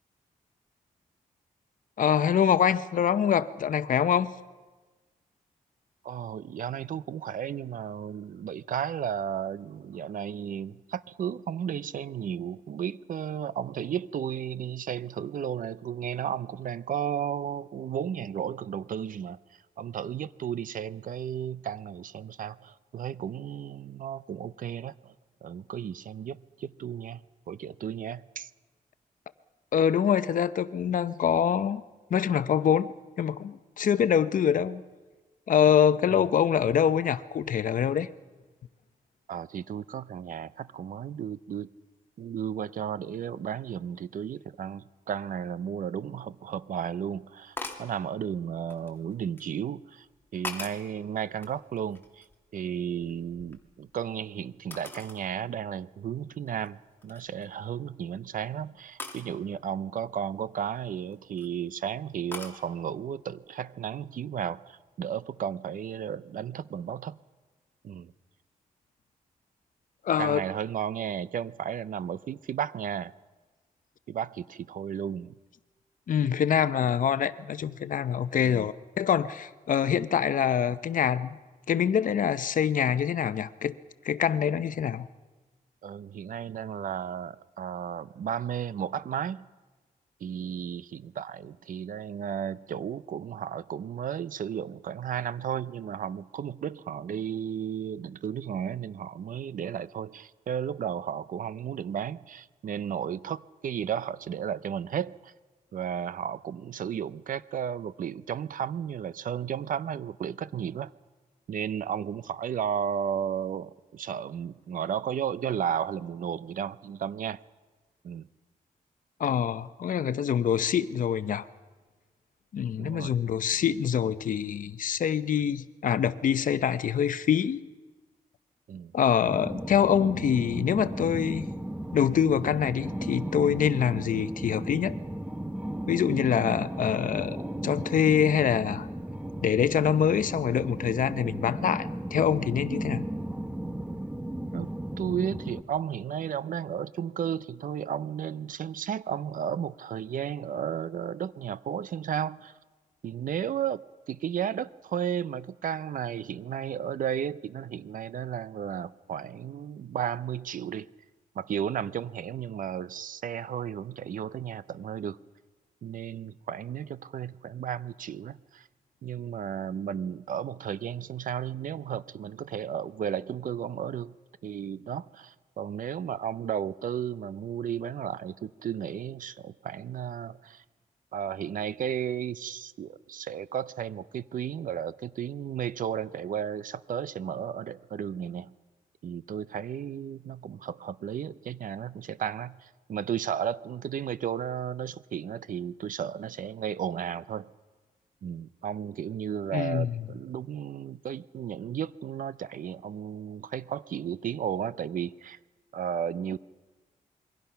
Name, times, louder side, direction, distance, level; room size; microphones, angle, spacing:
voice 1, 2.0-4.3 29.7-31.8 32.1-34.8 35.5-38.1 70.0-70.4 76.1-81.3 81.7-83.7 84.0-85.1 119.2-121.4 122.5-127.7 128.9-131.5 131.9-135.0 135.9-137.4 137.6-138.9 139.4-143.1 199.5-199.9, left 8 dB, 70° left, 0.8 m, -25 dB
voice 2, 6.0-25.1 25.4-28.5 36.1-36.3 39.3-41.7 42.2-50.1 50.3-52.3 52.5-67.2 67.8-68.1 70.2-73.1 74.1-75.4 78.5-78.7 85.8-89.5 90.2-105.3 105.7-110.9 111.5-117.4 118.0-118.3 122.8-123.1 128.7-128.9 144.5-144.7 145.0-152.5 153.0-153.8 154.1-160.9 161.3-165.2 165.8-168.7 169.0-174.1 174.4-180.6 181.1-188.5 189.0-197.5 198.2-205.4 205.7-206.4, right 9 dB, 70° right, 0.6 m, -34 dB
pin badge falling, 47.6-47.9 48.7-49.5 50.1-50.9 51.4-52.4 52.8-54.1 54.7-55.3 55.7-55.8 56.5-56.7 57.0-57.4 59.0-59.3 61.0-61.5 62.3-62.6, left 2 dB, 15° left, 2.5 m, -41 dB
sound 1, 129.3-145.6, right 1 dB, 10° right, 1.0 m, -35 dB
27.5 x 22.5 x 5.8 m
wide cardioid pair, 110°, 14 cm